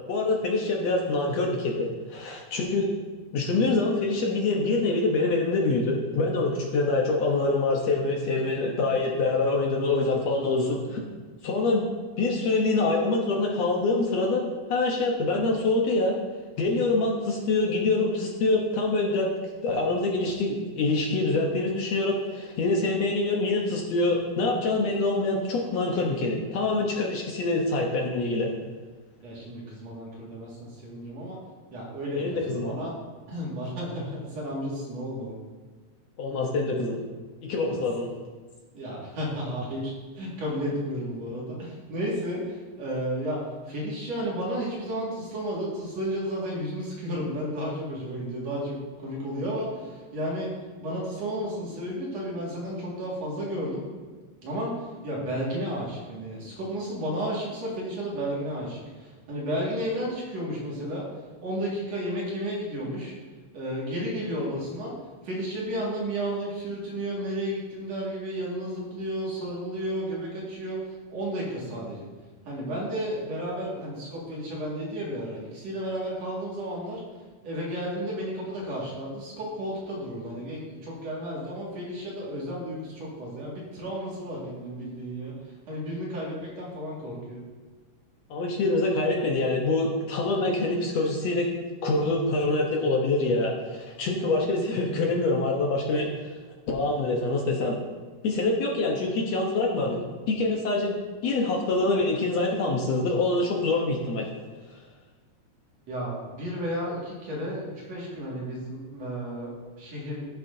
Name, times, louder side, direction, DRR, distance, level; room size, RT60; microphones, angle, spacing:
voice 1, 0.1-2.9 3.3-11.0 11.4-11.8 12.2-16.2 16.6-19.3 19.6-28.5 32.2-32.8 36.2-37.0 37.4-38.1 88.3-91.5 91.8-96.3 96.7-97.8 98.2-100.0 100.3-101.0 101.2-104.3, left 2 dB, 65° left, -1 dB, 1.9 m, -25 dB
voice 2, 29.2-31.4 31.7-32.9 33.3-35.4 37.7-37.8 38.7-43.4 43.7-50.5 50.8-53.8 54.4-54.7 55.0-61.1 61.4-63.1 63.5-64.9 65.2-70.8 71.1-72.1 72.5-77.0 77.4-85.3 85.7-87.4 105.9-109.5 109.8-110.3, equal, 55° right, -5 dB, 3.1 m, -32 dB
15.5 x 7.1 x 2.7 m, 1.4 s
omnidirectional pair, 3.6 m